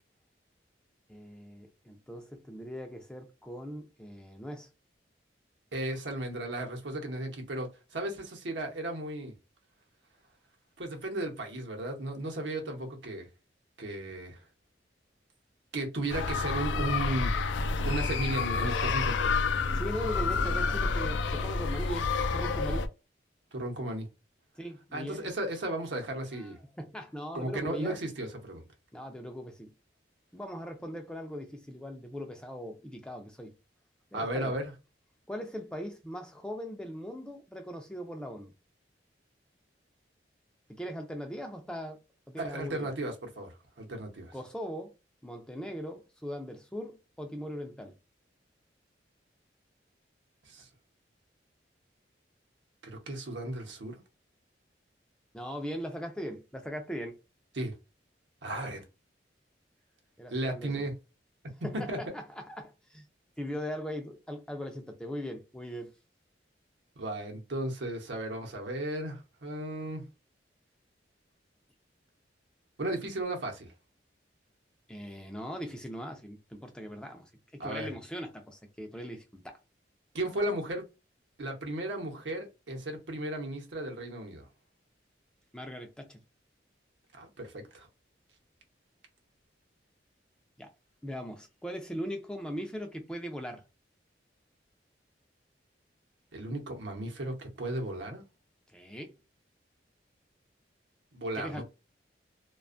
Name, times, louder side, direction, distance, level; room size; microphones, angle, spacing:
voice 1, 1.1-4.7 19.7-22.9 24.6-25.3 26.3-28.0 28.9-29.7 30.3-33.5 34.1-34.5 35.3-38.5 40.7-42.0 42.3-42.9 44.3-44.9 45.2-47.9 55.3-57.2 60.2-60.8 61.6-63.0 63.4-65.9 74.9-79.6 85.5-86.2 90.6-90.7 91.0-93.6 98.7-99.2 101.3-101.6, equal, 5° left, 0.3 m, -40 dB
voice 2, 5.7-9.3 10.8-13.3 13.8-14.4 15.7-17.4 17.8-19.3 23.5-24.1 24.9-26.6 27.3-28.6 34.1-34.7 42.4-44.3 50.5-50.7 52.8-54.0 57.5-57.7 58.4-58.8 60.3-60.9 61.9-62.0 67.0-70.0 72.8-73.7 77.6-77.9 80.1-80.8 81.4-84.4 87.2-87.9 96.3-98.2 101.1-101.6, right 1 dB, 80° right, 0.8 m, -35 dB
sound 1, 16.1-22.9, left 4 dB, 80° left, 0.4 m, -29 dB
2.5 x 2.3 x 2.4 m
head